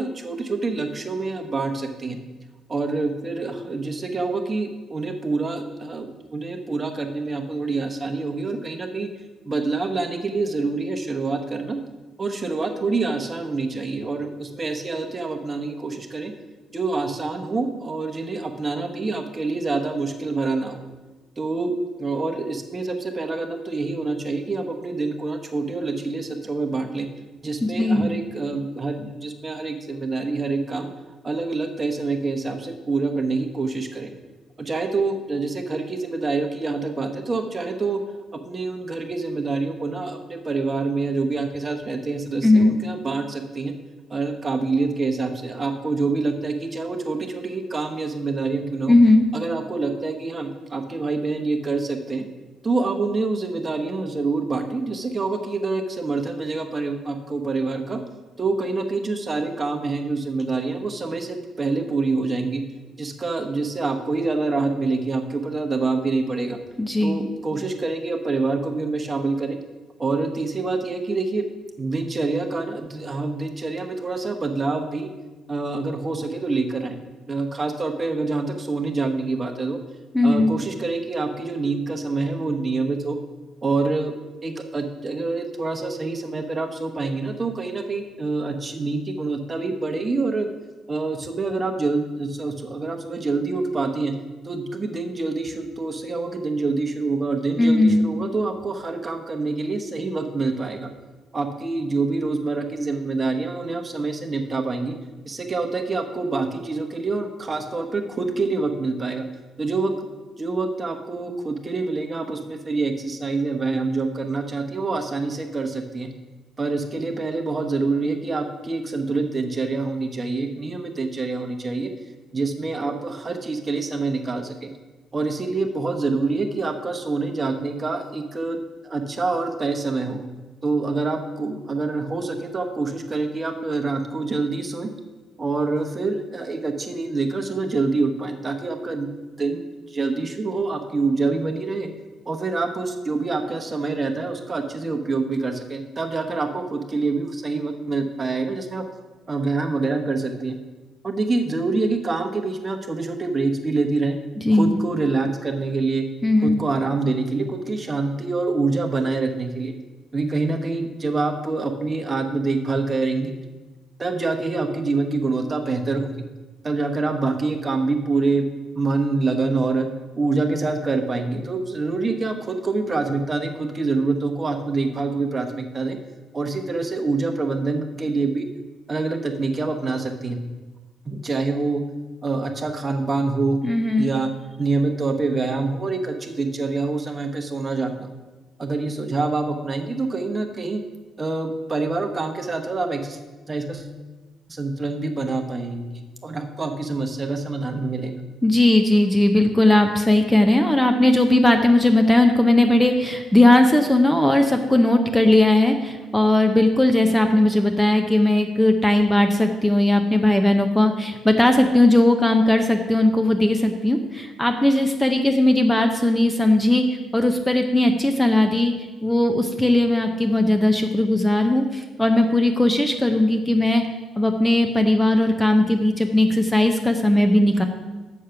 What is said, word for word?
छोटे-छोटे लक्ष्यों में आप बाँट सकती हैं और फिर ह जिससे क्या होगा कि उन्हें पूरा अ, उन्हें पूरा करने में आपको थोड़ी आसानी होगी और कहीं न कहीं बदलाव लाने के लिए ज़रूरी है शुरुआत करना और शुरुआत थोड़ी आसान होनी चाहिए और उसमें ऐसी आदतें आप अपनाने की कोशिश करें, जो आसान हो और जिन्हें अपनाना भी आपके लिए ज़्यादा मुश्किल भरा ना हो। तो और इसमें सबसे पहला कदम तो यही होना चाहिए कि आप अपने दिन को ना छोटे और लचीले सत्रों में बाँट लें, जिसमें जी। हर एक अ, हर जिसमें हर एक ज़िम्मेदारी, हर एक काम अलग-अलग तय समय के हिसाब से पूरा करने की कोशिश करें। और चाहे तो जैसे घर की ज़िम्मेदारियों की जहाँ तक बात है, तो आप चाहे तो अपने उन घर की ज़िम्मेदारियों को ना अपने परिवार में या जो भी आपके साथ रहते हैं हुँ, सदस्य, हुँ। उनके साथ बाँट सकती हैं अ, काबिलियत के हिसाब से। आपको जो भी लगता है कि चाहे वो छोटी-छोटी ही काम या ज़िम्मेदारियाँ क्यों ना हो, हुँ, हुँ। अगर आपको लगता है कि हाँ, आपके भाई-बहन ये कर सकते हैं, तो आप उन्हें वो ज़िम्मेदारियाँ ज़रूर बाँटें। जिससे क्या होगा कि अगर एक समर्थन मिलेगा परि आपको परिवार का, तो कहीं न कहीं जो सारे काम हैं, जो ज़िम्मेदारियाँ हैं, वो समय से पहले पूरी हो जाएँगी। जिसका जिससे आपको ही ज़्यादा राहत मिलेगी, आपके ऊपर ज़्यादा दबाव भी नहीं पड़ेगा। जी। तो कोशिश करें कि आप परिवार को भी उनमें शामिल करें। और तीसरी बात ये है कि देखिए दिनचर्या का ना द हाँ, दिनचर्या में थोड़ा-सा बदलाव भी अ, अगर हो सके तो लेकर आएँ। अ, ख़ास तौर पे अगर जहाँ तक सोने-जागने की बात है तो हुँ, अ, हुँ। कोशिश करें कि आपकी जो नींद का समय है वो नियमित हो और एक अ, अगर थोड़ा-सा सही समय पर आप सो पाएँगे ना, तो कहीं न कहीं अ, अच्छी नींद की गुणवत्ता भी बढ़ेगी और अ, सुबह अगर आप जल्द स स अगर आप सुबह जल्दी उठ पाती हैं, तो क्योंकि दिन जल्दी शुरू तो उससे क्या होगा कि दिन जल्दी शुरू होगा और दिन हुँ, जल्दी शुरू होगा हुँ। तो आपको हर काम करने के लिए सही वक़्त मिल पाएगा। आपकी जो भी रोज़मर्रा की ज़िम्मेदारियाँ हैं, उन्हें आप समय से निपटा पाएँगी। इससे क्या होता है कि आपको बाकी चीज़ों के लिए और ख़ास तौर पे खुद के लिए वक़्त मिल पाएगा। तो जो वक़्त जो वक़्त आपको खुद के लिए मिलेगा, आप उसमें फिर ये एक्सरसाइज़ या व्यायाम जो आप करना चाहती हैं, वो आसानी से कर सकती हैं। पर इसके लिए पहले बहुत ज़रूरी है कि आपकी एक संतुलित दिनचर्या होनी चाहिए, एक नियमित दिनचर्या होनी चाहिए, जिसमें आप हर चीज़ के लिए समय निकाल सकें। और इसीलिए बहुत ज़रूरी है कि आपका सोने-जागने का एक अच्छा और तय समय हो। तो अगर आपको अगर हो सके तो आप कोशिश करें कि आप रात को जल्दी सोएँ और फिर अ, एक अच्छी नींद लेकर सुबह जल्दी उठ पाएँ, ताकि आपका दिन जल्दी शुरू हो, आपकी ऊर्जा भी बनी रहे और फिर आप उस जो भी आपके पास समय रहता है, उसका अच्छे से उपयोग भी कर सकें। तब जाकर आपको खुद के लिए भी सही वक़्त मिल पाएगा, जिसमें आप अ, व्यायाम वगैरह कर सकती हैं। और देखिए, ज़रूरी है कि काम के बीच में आप छोटे-छोटे ब्रेक्स भी लेती रहें, जी। खुद को रिलैक्स करने के लिए, हुँ, खुद को हुँ। आराम देने के लिए, खुद की शांति और ऊर्जा बनाए रखने के लिए। क्योंकि कहीं न कहीं जब आप अपनी आत्म देखभाल करेंगी, तब जाके ही आपके जीवन की गुणवत्ता बेहतर होगी। तब जाकर आप बाकी के काम भी पूरे मन, लगन और ऊर्जा के साथ कर पाएँगे। तो ज़रूरी है कि आप खुद को भी प्राथमिकता दें, खुद की ज़रूरतों को, आत्म देखभाल को भी प्राथमिकता दें और इसी तरह से ऊर्जा प्रबंधन के लिए भी अलग-अलग तकनीकें आप अपना सकती हैं। चाहे वो अ, अच्छा खान-पान हो हुँ, या हुँ। नियमित तौर पे व्यायाम हो और एक अच्छी दिनचर्या हो, समय पे सोना-जागना। अगर ये सुझाव आप अपनाएँगी तो कहीं न कहीं अ, परिवार और काम के साथ-साथ आप एक्सरसाइज़ का संतुलन भी बना पाएँगी और आपको आपकी समस्या का समाधान भी मिलेगा। जी, जी, जी, बिल्कुल आप सही कह रहे हैं और आपने जो भी बातें मुझे बताई उनको मैंने बड़े ध्यान से सुना और सबको नोट कर लिया है। और बिल्कुल जैसा आपने मुझे बताया कि मैं एक टाइम बाँट सकती हूँ या अपने भाई-बहनों को बता सकती हूँ, जो वो काम कर सकते हैं उनको वो दे सकती हूँ। आपने जिस तरीके से मेरी बात सुनी, समझी और उस पर इतनी अच्छी सलाह दी, वो उसके लिए मैं आपकी बहुत ज़्यादा शुक्रगुज़ार हूँ। और मैं पूरी कोशिश करूँगी कि मैं अब अपने परिवार और काम के बीच अपनी एक्सरसाइज़ का समय भी निका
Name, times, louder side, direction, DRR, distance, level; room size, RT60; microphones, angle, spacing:
voice 1, 0.0-2.2 2.7-9.1 9.4-11.8 12.2-16.3 16.7-20.8 21.4-27.1 27.4-30.9 31.2-34.1 34.6-38.0 38.3-43.7 44.1-48.9 49.3-52.2 52.6-58.0 58.4-62.6 63.0-66.6 67.0-69.6 70.0-71.5 71.8-75.1 75.5-77.0 77.3-79.8 80.2-83.2 83.6-84.1 84.4-90.5 90.9-94.1 94.4-100.9 101.3-104.9 105.2-109.2 109.6-110.1 110.4-116.1 116.6-121.9 122.3-124.7 125.1-128.6 128.8-130.2 130.6-134.9 135.4-139.1 139.4-141.9 142.3-148.8 149.3-150.6 151.0-154.2 154.5-156.1 156.4-159.7 160.1-163.3 164.0-166.1 166.6-168.5 168.7-169.9 170.2-176.0 176.3-178.5 178.9-180.4 181.0-181.8 182.2-183.6 184.0-184.3 184.6-188.1 188.6-190.8 191.2-193.2 193.5-193.9 194.5-198.1, right 3 dB, 30° right, 5 dB, 1.0 m, -26 dB
voice 2, 27.6-28.1 42.4-42.7 48.9-49.3 66.8-67.2 80.1-80.5 97.6-98.1 154.4-154.8 156.2-156.6 183.6-184.1 198.4-218.7 219.0-223.8 224.2-227.6, left 1 dB, 5° left, 5 dB, 0.7 m, -18 dB
7.3 x 6.4 x 5.7 m, 1.2 s
cardioid pair, 90°, 0 cm